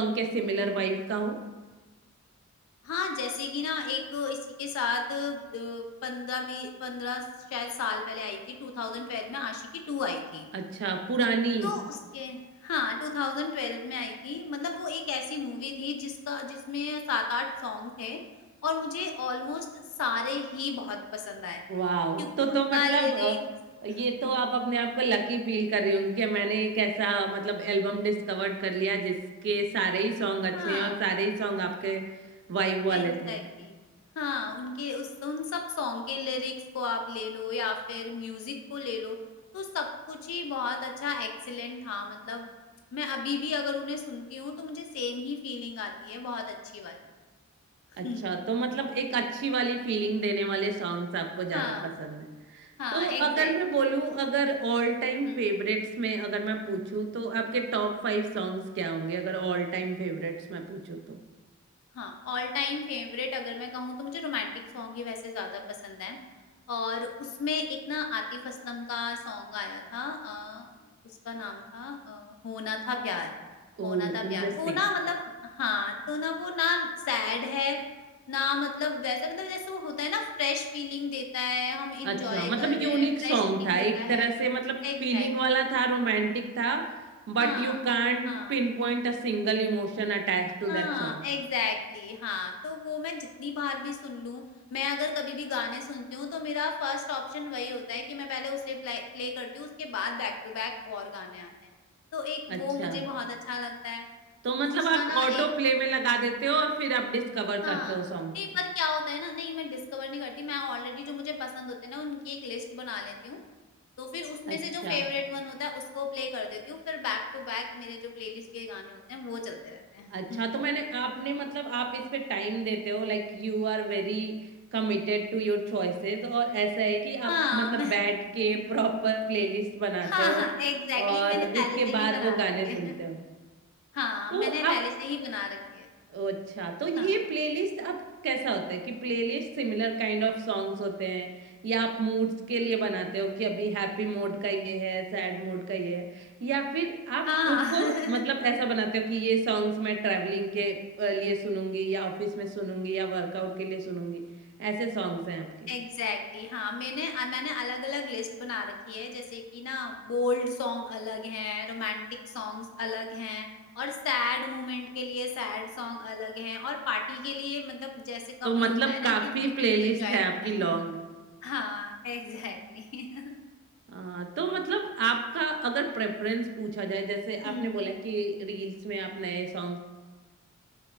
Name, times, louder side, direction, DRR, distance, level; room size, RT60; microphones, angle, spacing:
voice 1, 0.0-1.4 10.5-11.7 21.7-23.4 23.8-29.2 29.4-32.0 32.5-33.3 48.0-52.3 52.5-61.2 73.8-74.8 82.0-86.8 87.3-91.2 102.5-103.0 104.4-108.3 114.5-114.6 114.8-115.0 120.1-124.3 124.7-130.4 130.9-133.2 134.3-134.7 136.1-141.3 141.6-154.2 154.6-155.5 168.4-171.0 173.9-179.8, right 4 dB, 55° right, 5 dB, 0.3 m, -29 dB
voice 2, 2.8-10.5 11.6-18.2 18.6-21.6 22.2-23.4 24.2-24.4 30.5-31.0 32.9-33.9 34.2-39.2 39.5-42.5 42.9-47.0 48.0-48.3 51.5-51.9 52.8-53.6 55.2-55.4 61.9-66.2 66.7-70.7 71.3-73.3 73.8-77.8 78.3-84.3 84.8-85.3 87.4-87.8 88.2-88.6 90.7-94.4 94.7-101.5 102.1-104.0 104.6-105.5 107.6-108.0 108.3-113.4 114.0-120.6 127.2-127.9 128.5-128.7 130.0-132.9 133.9-135.9 137.0-137.1 142.6-142.8 147.3-148.2 155.7-163.5 163.8-170.5 171.4-173.3 177.4-177.9, left 5 dB, 75° left, 4 dB, 0.3 m, -33 dB
4.9 x 2.2 x 2.3 m, 1.2 s
head